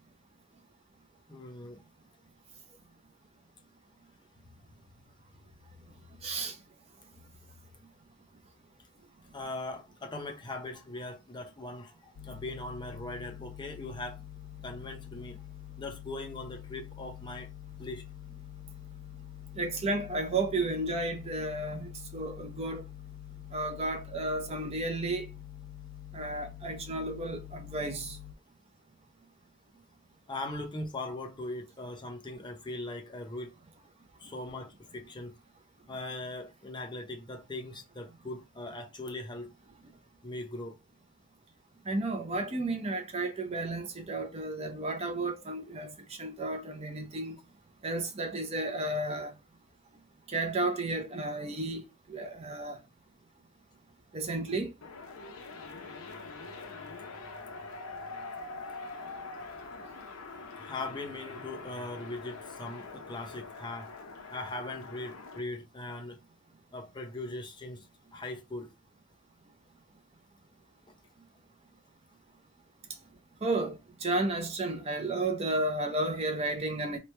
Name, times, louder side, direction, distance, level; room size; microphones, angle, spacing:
voice 1, 1.3-1.8 2.7-2.8 6.1-6.2 9.3-14.2 14.6-15.4 15.8-17.5 17.8-18.0 30.3-33.5 34.2-35.4 35.9-39.5 40.2-40.8 60.6-63.9 64.3-66.2 66.7-67.9 68.1-68.7 73.0-73.1, left 2 dB, 20° left, 0.6 m, -40 dB
voice 2, 6.2-6.6 19.6-22.8 23.5-25.3 26.1-28.2 41.9-47.4 47.8-49.3 50.3-52.8 54.1-54.7 73.4-77.0, right 2 dB, 30° right, 0.5 m, -33 dB
sound 1, 12.2-28.4, left 11 dB, 70° left, 0.4 m, -46 dB
sound 2, 54.8-65.4, left 3 dB, 90° left, 0.7 m, -44 dB
3.1 x 2.2 x 4.2 m
head